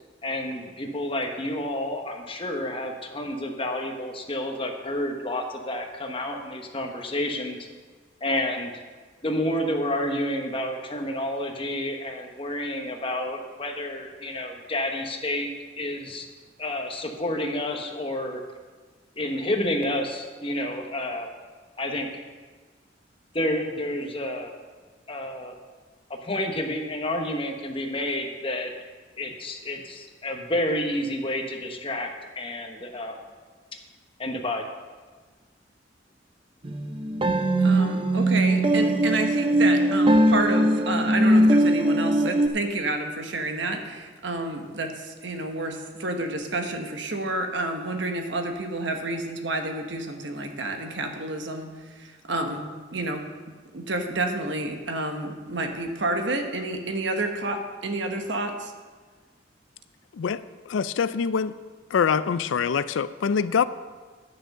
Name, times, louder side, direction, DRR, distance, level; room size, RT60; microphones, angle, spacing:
voice 1, 0.2-7.7 8.2-8.7 9.2-15.5 15.8-16.2 16.6-18.4 19.1-21.3 21.8-22.1 23.3-24.5 25.1-25.5 26.2-28.7 29.2-32.1 32.4-33.2 34.2-34.6, left 1 dB, 30° left, 3 dB, 1.1 m, -29 dB
sound 1, 36.6-42.5, right 1 dB, 25° right, 0.5 m, -21 dB
voice 2, 37.6-51.7 52.0-53.2 53.7-58.7, right 2 dB, 70° right, 5 dB, 1.2 m, -29 dB
voice 3, 60.7-61.6 61.9-63.6, left 6 dB, 85° left, 15 dB, 0.4 m, -24 dB
10.5 x 6.4 x 6.5 m, 1.4 s
head